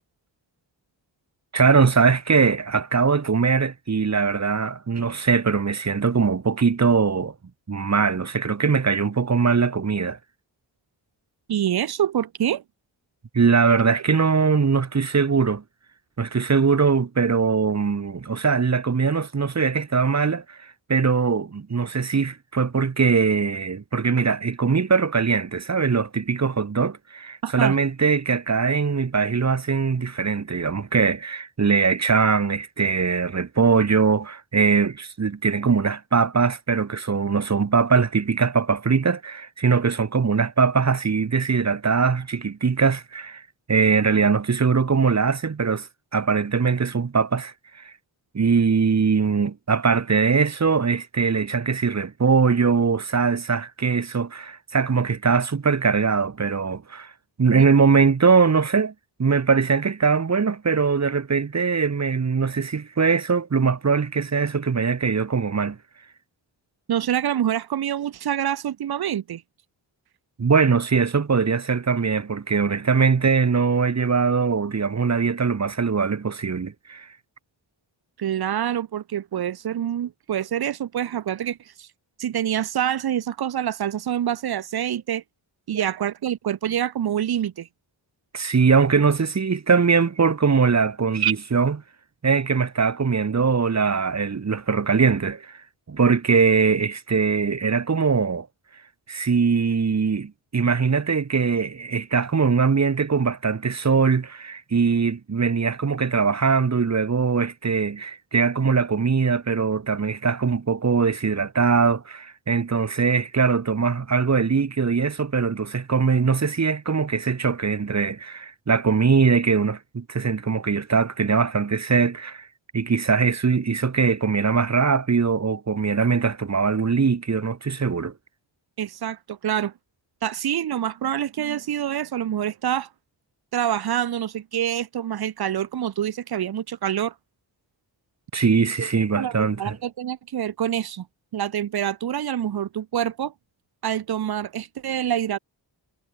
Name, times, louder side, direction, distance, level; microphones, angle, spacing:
voice 1, 1.5-7.3 7.7-10.2 13.3-15.6 16.2-43.4 43.7-47.9 48.3-57.1 57.4-58.9 59.2-65.8 70.4-77.1 85.7-85.9 88.3-91.8 92.2-95.6 95.9-98.5 99.1-122.5 122.7-128.1 138.3-139.8, right 5 dB, 35° right, 1.2 m, -21 dB
voice 2, 11.5-12.6 27.4-27.8 57.5-57.7 66.9-69.4 78.2-81.9 82.2-85.2 85.7-87.7 91.2-91.3 128.8-129.7 130.2-132.9 133.5-137.1 139.2-141.1 141.3-143.3 143.8-145.4, right 10 dB, 55° right, 0.7 m, -26 dB
wide cardioid pair, 100°, 46 cm